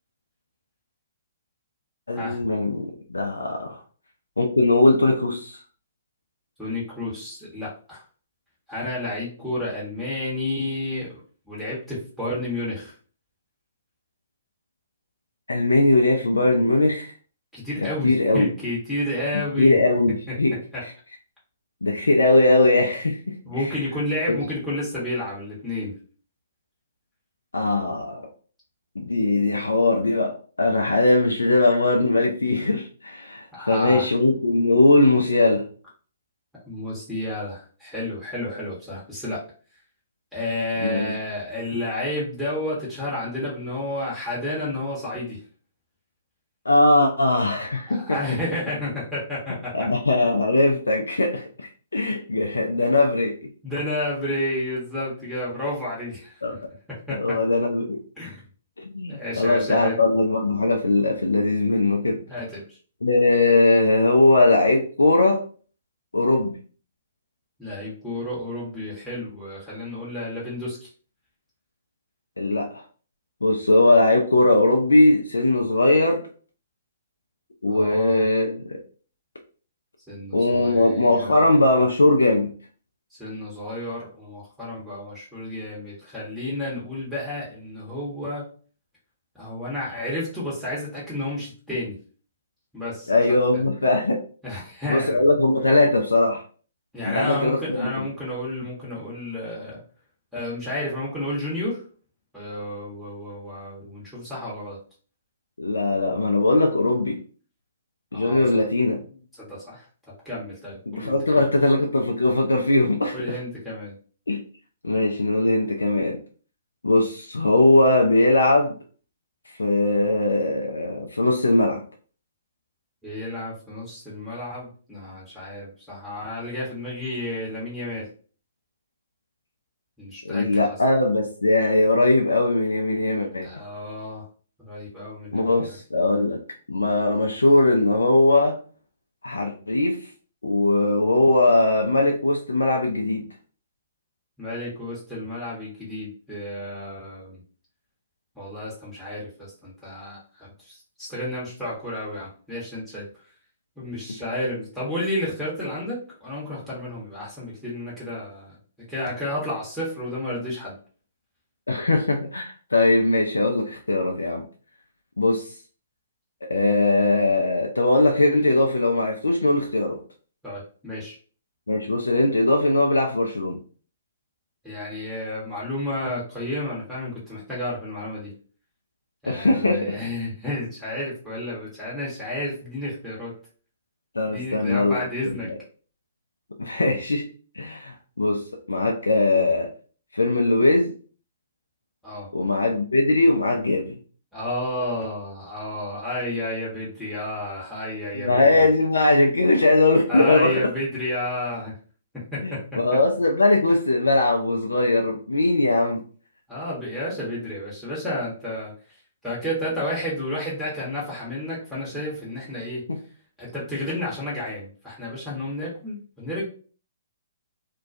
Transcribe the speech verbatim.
Ah, من ده ممكن نقول توني كروس. توني كروس لا. انا لعيب كورة الماني ولعبت في بايرن ميونخ. ألماني ولعب في بايرن ميونخ. كتير ده قوي. كتير قوي. كتير كتير قوي. قوي. ده كتير قوي قوي يعني. ممكن يكون لاعب، ممكن يكون لسه بيلعب الاتنين. اه، دي دي حوار دي بقى، انا حاليا مش متابع بايرن بقالي كتير. فماشي، اه، ممكن نقول موسيالا. موسيالا حلو حلو حلو بصراحة، بس لا. ماشي. آه اللعيب دوت اتشهر عندنا بان هو حدانا ان هو صعيدي. اه آه. عرفتك. ده نبري. ده انا بري بالظبط كده، برافو عليك. هو ده نبري. ماشي يا خلاص باشا، تعالى هات. بقى نعمل حاجة في ال- في اللذيذ منه كده. هات يا باشا. آه، هو لعيب كورة أوروبي. لعيب كورة أوروبي حلو، خلينا نقول لابندوسكي. لا، بص هو لعيب كورة أوروبي سنه صغير و... اه، سنه صغير. ومؤخرا بقى مشهور جامد. سنه صغير ومؤخرا بقى مشهور جامد. خلينا نقول بقى ان هو هو انا عرفته، بس عايز اتاكد ان هو مش التاني. بس مش أيوه اكتر. هم فعلا. بص أقول لك هم ثلاثة بصراحة. أنت يعني انا عندك ممكن انا الأصل. ممكن اقول ممكن اقول آه، آه، مش عارف، انا ممكن اقول جونيور. آه، و- و- و- ونشوف صح ولا غلط. لا لا، ما أنا بقول لك أوروبي. اه، جونيور صح. لاتينا. تصدق صح. طب كمل، طيب أنت قول خلاص انت كده كمان. التلاتة اللي كنت بفكر بفكر فيهم. قول انت كمان. ماشي، نقول أنت كمان. بص هو بيلعب في في نص الملعب. بيلعب في نص الملعب. لا، مش عارف صح. أنا اللي جاي في دماغي لامين يامال. مش متأكد أصلا. لا بس يعني قريب قوي من يمين يمين. اه، قريب أوي من لامين يامال. بص اقول لك، ما مشهور ان هو حريف وهو ملك وسط الملعب الجديد. ملك وسط الملعب الجديد. آه، والله يا اسطى مش عارف يا اسطى. انت تستغل ان انا مش بتاع كورة أوي يا عم. ماشي انت شايف. مش عارف. طب قول لي الاختيارات اللي عندك وانا ممكن اختار منهم، يبقى احسن بكتير ان انا كده كده كده هطلع على الصفر، وده ما يرضيش حد. طيب ماشي، اقول لك اختيارات يا عم. بص، آه... طب اقول لك هنت اضافي لو ما عرفتوش نقول اختيارات. طيب ماشي. ماشي، بص الهنت اضافي ان هو بيلعب في برشلونة. يعني آه، معلومة قيمة. أنا فعلا كنت محتاج أعرف المعلومة دي. آه، مش عارف ولا مش أنا مش عارف. اديني اختيارات. طب اديني استنى اختيارات اقول بعد إذنك. لك. ماشي. بص معاك آه... فيرمين لويز، اه، ومعاك بدري، ومعاك جافي. اه، اه، اي يا يا بدري، اه، اي يا يا ما هي بدري. دي بقى عشان كده مش عايز اقول اي يا اختيارات. بدري، اه. ما هو اصلا ملك وسط الملعب وصغير مين يا عم؟ اه، ب- يا باشا بدري، يا باشا باشا انت. انت كده تلاتة واحد، والواحد ده كان نفحة منك، فانا شايف ان احنا ايه. انت بتغلبني عشان انا جعان، فاحنا يا باشا هنقوم ناكل ونرجع.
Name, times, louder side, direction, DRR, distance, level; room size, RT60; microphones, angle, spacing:
voice 1, 2.1-3.8 4.4-5.6 15.5-17.1 18.0-18.5 19.6-20.6 20.8-20.9 21.8-23.8 24.3-24.4 27.5-28.2 29.0-35.6 40.8-41.1 46.7-48.2 49.7-51.4 51.9-53.4 56.4-56.5 57.1-58.0 58.8-62.2 63.0-65.4 66.1-66.5 72.4-72.7 73.4-76.2 77.6-78.8 80.3-82.5 93.1-94.2 94.9-96.4 97.0-98.1 105.6-107.2 108.1-109.0 110.9-113.4 114.3-114.4 114.8-116.2 116.8-118.7 119.6-121.8 130.2-133.5 135.3-136.4 136.7-138.6 139.2-140.0 140.4-143.3 161.7-164.4 165.2-165.5 166.4-170.0 171.7-173.6 179.3-180.0 184.2-185.0 185.4-185.5 186.6-187.2 187.5-188.4 188.7-189.7 190.1-190.9 192.3-193.9 198.1-200.6 202.4-206.0 212.9-213.0, left 2 dB, 80° left, 2 dB, 0.4 m, -20 dB
voice 2, 6.6-8.0 8.7-11.2 11.5-12.9 17.5-19.8 20.7-20.8 23.5-25.9 33.5-34.1 36.7-39.4 40.3-45.4 47.9-49.9 53.6-56.4 56.9-57.4 58.2-58.4 59.1-60.0 62.3-62.8 67.6-70.9 77.7-78.2 80.1-81.4 83.2-88.5 89.3-92.0 92.7-93.1 93.5-93.6 94.4-95.3 95.5-95.7 96.9-99.8 100.3-101.8 102.3-104.8 108.1-108.6 109.4-109.8 110.2-111.4 113.1-113.9 123.0-128.1 130.0-130.7 133.4-134.3 134.7-135.8 144.4-147.4 148.4-153.0 153.8-158.6 158.9-160.8 170.4-171.2 174.6-178.3 179.2-183.3 184.3-185.5 192.0-192.3 194.3-198.7 200.1-201.7 202.1-202.6 206.5-209.0 209.2-212.8 213.4-216.5, left 1 dB, ahead, -8 dB, 0.9 m, -31 dB
2.2 x 2.2 x 2.5 m, 0.40 s
figure-of-eight pair, 125°, 0 cm